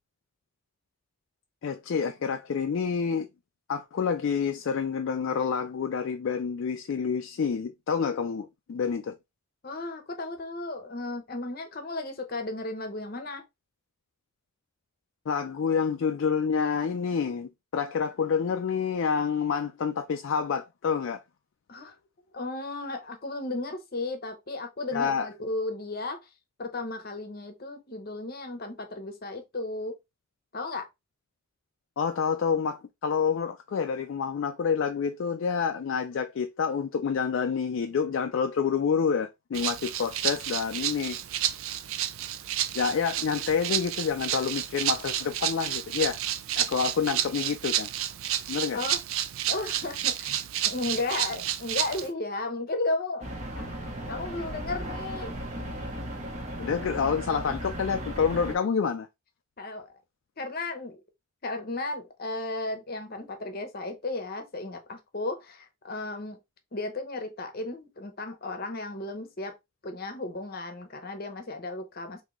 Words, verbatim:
Eh, Ci, akhir-akhir ini aku lagi sering ngedenger lagu dari band Juicy Luicy. Tahu nggak kamu band itu? Oh, aku tahu tahu. Eh, emangnya kamu lagi suka dengerin lagu yang mana? Lagu yang judulnya ini, terakhir aku denger nih yang Mantan Tapi Sahabat, tahu nggak? Oh, aku belum denger sih, tapi aku denger Ya, lagu dia pertama kalinya itu judulnya yang Tanpa Tergesa itu. Tahu nggak? oh tahu-tahu mak kalau menurut aku ya dari pemahaman aku dari lagu itu dia ngajak kita untuk menjalani hidup, jangan terlalu terburu-buru ya, nikmati proses dan ini ya ya nyantai aja gitu, jangan terlalu mikirin masa depan lah gitu. Iya, aku aku nangkepnya gitu kan, bener nggak? Oh, oh, enggak, enggak sih ya. Mungkin kamu kamu belum denger nih. Udah, kalau salah tangkep kali aku. Kalau menurut kamu gimana? Kalau- Karena karena eh, yang Tanpa Tergesa itu ya, seingat aku, em, dia tuh nyeritain tentang orang yang belum siap punya hubungan karena dia masih ada luka mas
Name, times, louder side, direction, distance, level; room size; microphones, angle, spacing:
voice 1, 1.6-3.3 3.7-9.2 15.3-21.2 24.9-25.3 32.0-41.2 42.7-46.2 46.6-47.9 48.5-48.8 56.6-59.1, left 6 dB, 60° left, 0.3 m, -28 dB
voice 2, 9.6-13.4 21.7-22.0 22.3-26.3 26.6-30.0 30.5-30.9 48.7-49.0 49.5-53.3 53.6-53.7 54.1-55.3 59.6-59.9 60.4-61.0 61.4-66.4 66.7-69.5 69.8-72.2, left 2 dB, 45° left, 0.7 m, -34 dB
Rattle (instrument), 39.5-52.1, right 11 dB, 70° right, 0.4 m, -31 dB
sound 1, 53.2-58.6, right 1 dB, 30° right, 0.7 m, -36 dB
3.7 x 2.7 x 3.0 m
head